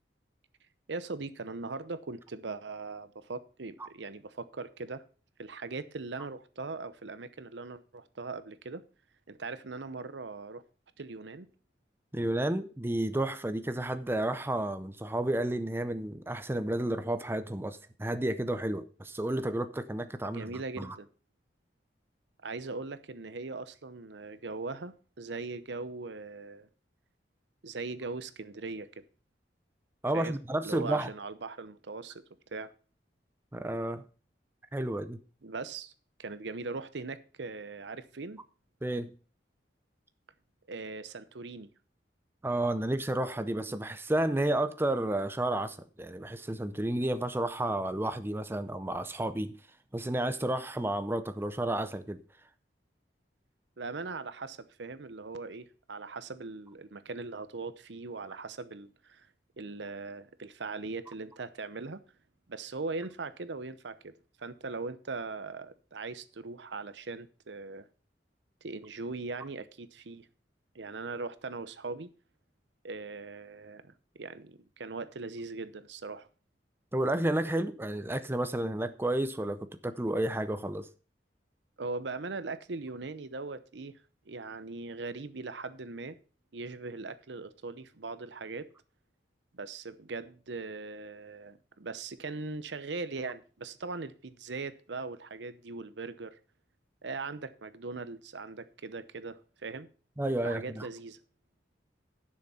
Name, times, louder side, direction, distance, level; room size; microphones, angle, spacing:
voice 1, 0.9-5.0 5.4-8.8 9.3-10.6 11.0-11.5 20.2-21.1 22.4-26.7 27.6-29.0 30.1-32.2 32.5-32.7 35.4-35.9 36.2-38.4 40.7-41.7 53.8-59.3 59.6-62.0 62.5-67.9 68.6-70.3 70.7-72.1 72.8-76.3 81.8-84.0 84.3-86.2 86.5-88.7 89.5-96.4 97.0-99.9 100.4-101.2, right 3 dB, 75° right, 0.8 m, -40 dB
voice 2, 12.1-20.5 20.8-21.0 30.0-31.1 33.5-34.0 34.7-35.2 38.8-39.1 42.4-49.5 49.9-52.2 76.9-80.9 100.2-100.9, right 1 dB, 15° right, 0.6 m, -31 dB
11.0 x 6.6 x 5.7 m
head